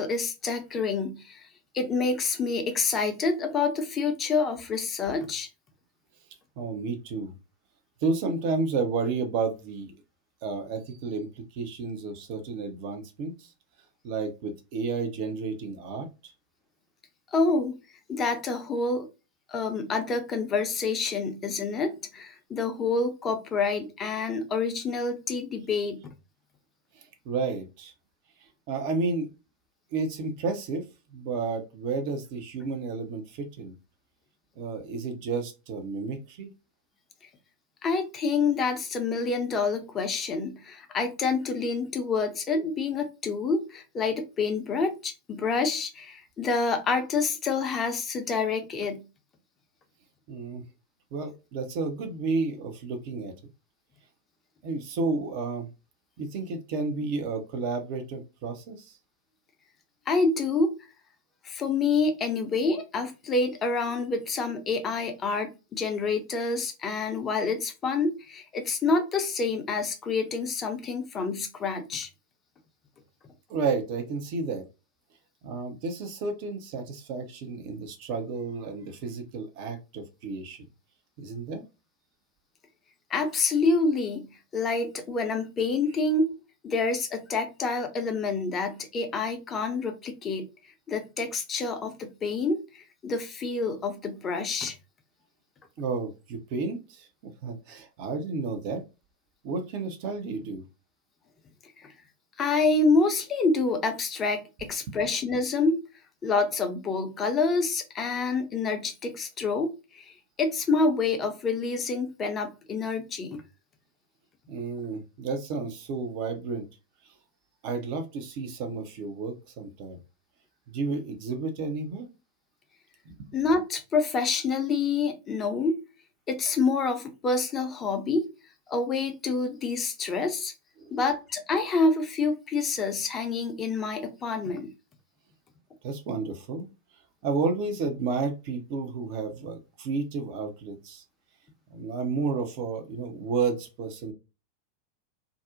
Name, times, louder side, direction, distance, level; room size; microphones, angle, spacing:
voice 1, 0.0-1.4 1.7-5.5 17.3-17.8 18.1-19.1 19.5-26.0 37.8-49.0 60.1-60.8 61.4-72.1 83.1-84.3 84.5-86.4 86.6-90.5 90.9-94.7 101.8-101.9 102.4-105.8 106.2-110.1 110.4-113.4 123.3-125.8 126.3-128.3 128.7-130.5 130.9-134.7, left 4 dB, 25° left, 0.5 m, -27 dB
voice 2, 6.6-7.4 8.0-9.9 10.4-13.5 14.0-16.3 26.9-27.9 28.7-29.3 29.9-30.8 31.1-33.7 34.6-36.5 50.3-50.6 51.1-53.3 54.6-55.7 56.2-59.0 73.5-74.6 75.4-80.6 81.2-81.6 95.8-98.8 99.4-100.6 104.9-105.0 114.5-116.7 117.6-120.0 120.7-122.1 123.1-123.3 130.8-131.0 135.8-136.7 137.2-141.0 141.7-144.1, right 4 dB, 45° right, 0.6 m, -31 dB
2.5 x 2.0 x 2.5 m
figure-of-eight pair, 90°, 0 cm